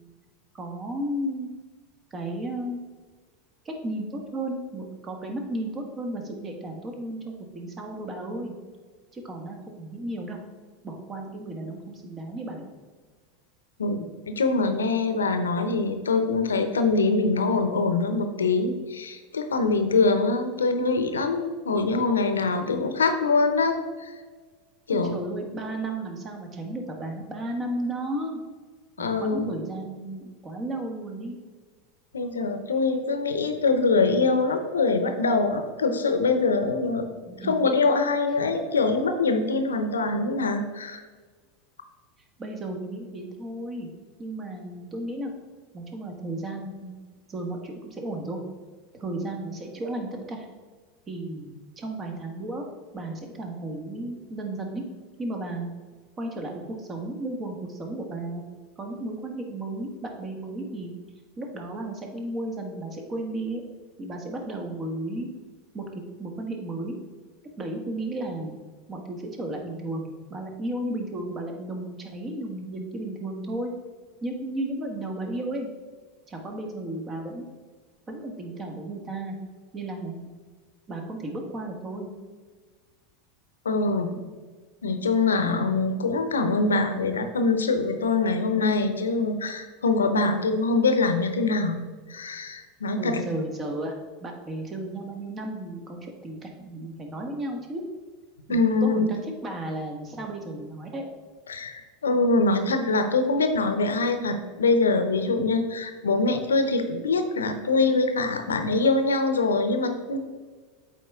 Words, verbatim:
có cái cách nhìn tốt hơn, có cái mắt nhìn tốt hơn và sự nhạy cảm tốt hơn trong cuộc tình sau thôi bà ơi. Chứ còn không phải nghĩ nhiều đâu, bỏ qua cái người đàn ông không xứng đáng đi bà. Ừ, nói chung là nghe bà nói thì tôi cũng thấy tâm lý mình có ổn ổn hơn một tí. Chứ còn bình thường á, tôi lụy lắm, hầu như ngày nào tôi cũng khóc luôn á. Kiểu trời ơi, ba năm làm sao mà tránh được cả bà, ba năm đó. Ờ. Con thời gian quá lâu luôn đi. Bây giờ tôi cứ nghĩ tôi lười yêu lắm, lười bắt đầu lắm. Thực sự bây giờ không muốn yêu ai nữa, kiểu như mất niềm tin hoàn toàn như nào. Bây giờ thì nghĩ thế thôi, nhưng mà tôi nghĩ là nói chung là thời gian rồi mọi chuyện cũng sẽ ổn rồi. Thời gian nó sẽ chữa lành tất cả. Thì trong vài tháng nữa bà sẽ cảm thấy dần dần ấy, khi mà bà quay trở lại với cuộc sống, với nguồn cuộc sống của bà, có những mối quan hệ mới, bạn bè mới, thì lúc đó bà sẽ nguôi dần, bà sẽ quên đi ấy. Thì bà sẽ bắt đầu với một cái mối quan hệ mới. Lúc đấy tôi nghĩ là mọi thứ sẽ trở lại bình thường, bà lại yêu như bình thường, bà lại nồng cháy nồng nhiệt như bình thường thôi, như, như những lần đầu bà yêu ấy. Chẳng qua bây giờ bà vẫn vẫn còn tình cảm với người ta, nên là bà không thể bước qua được thôi. Ừ, nói chung là cũng cảm ơn bà vì đã tâm sự với tôi ngày hôm nay, chứ không có bà tôi cũng không biết làm như thế nào. Nói thật giờ giờ bạn bè chơi nhau bao nhiêu năm, có chuyện tình cảm phải nói với nhau chứ. Ừ. Tôi cũng đang trách bà là sao bây giờ mới nói đấy. Ừ, nói thật là tôi không biết nói với ai cả. Bây giờ ví dụ như bố mẹ tôi thì cũng biết là tôi với cả bạn ấy yêu nhau rồi, nhưng mà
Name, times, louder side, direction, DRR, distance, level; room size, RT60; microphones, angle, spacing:
voice 1, 0.5-1.5 2.1-2.8 3.6-8.5 9.1-10.4 10.8-12.7 24.9-28.4 29.0-31.4 37.3-37.5 42.4-43.9 44.2-45.3 45.7-46.9 47.3-48.4 48.9-50.5 51.1-52.6 52.9-54.8 55.2-55.7 56.2-58.5 58.8-60.9 61.4-63.6 64.0-65.3 65.7-66.9 67.6-68.5 68.9-73.7 74.2-75.7 76.3-77.4 78.1-79.3 79.7-80.3 80.9-82.1 93.0-97.8 98.5-101.0, right 1 dB, 30° right, 3 dB, 1.4 m, -34 dB
voice 2, 13.8-24.1 24.9-25.2 29.0-29.5 32.1-37.1 37.4-41.0 83.6-84.2 84.8-91.8 92.1-93.2 98.5-99.1 101.5-110.2, left 3 dB, 85° left, 8 dB, 0.7 m, -24 dB
8.1 x 4.4 x 3.6 m, 1.4 s
hypercardioid pair, 85°, 0 cm